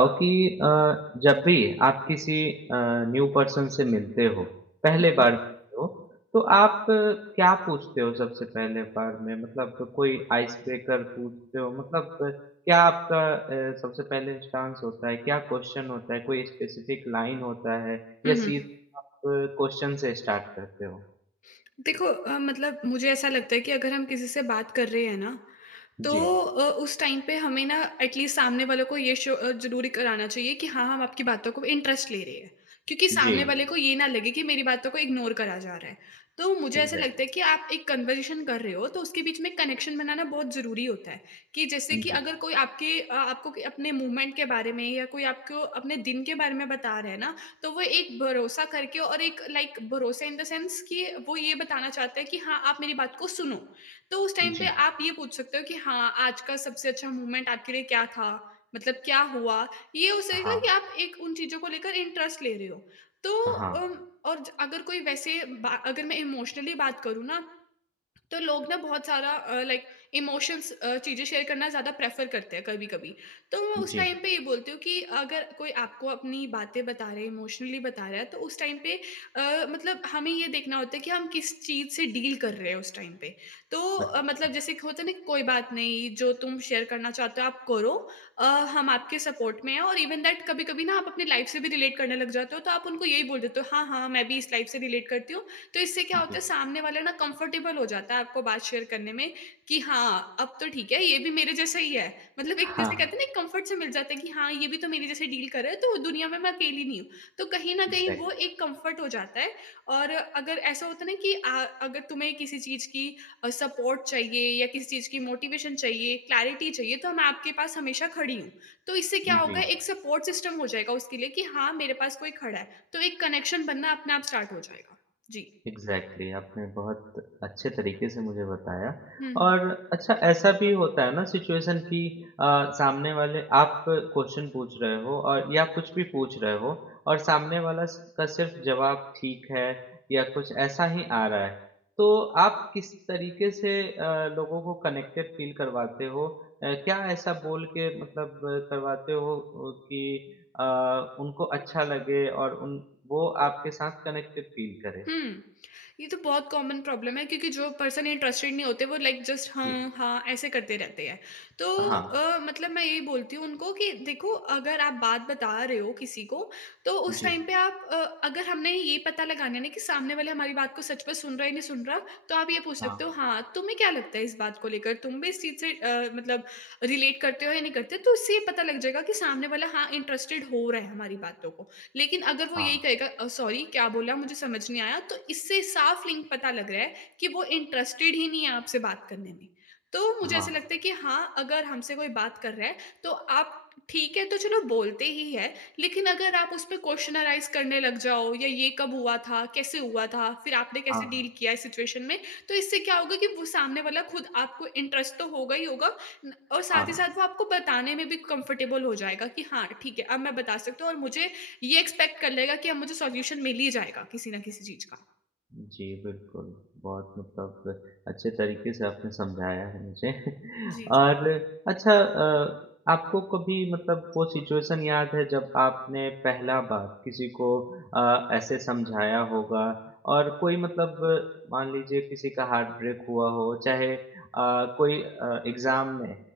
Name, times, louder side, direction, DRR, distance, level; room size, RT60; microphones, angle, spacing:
voice 1, 0.0-4.5 4.8-5.4 5.7-6.0 6.3-12.4 12.7-18.6 19.2-21.0 26.0-26.2 33.2-33.4 41.9-42.0 54.5-54.7 60.4-60.6 63.5-63.8 73.8-74.0 102.6-102.9 108.1-108.2 119.3-119.6 125.6-127.0 127.4-139.8 140.1-141.5 142.0-146.3 146.6-150.2 150.5-152.8 153.1-154.2 154.6-155.0 159.6-159.7 161.8-162.1 167.2-167.3 172.8-173.0 182.6-182.7 190.2-190.5 200.9-201.1 206.7-206.9 215.5-216.5 216.8-217.8 218.1-222.6 222.9-236.2, right 1 dB, 15° right, 4 dB, 1.5 m, -26 dB
voice 2, 21.8-32.5 32.9-58.4 58.7-67.4 68.3-69.8 70.1-102.1 102.4-124.8 125.3-125.4 129.2-129.5 155.1-155.4 155.7-189.4 189.9-193.5 193.9-214.8 220.6-220.9, left 4 dB, 40° left, 11 dB, 1.3 m, -29 dB
27.0 x 15.5 x 7.5 m, 0.62 s
head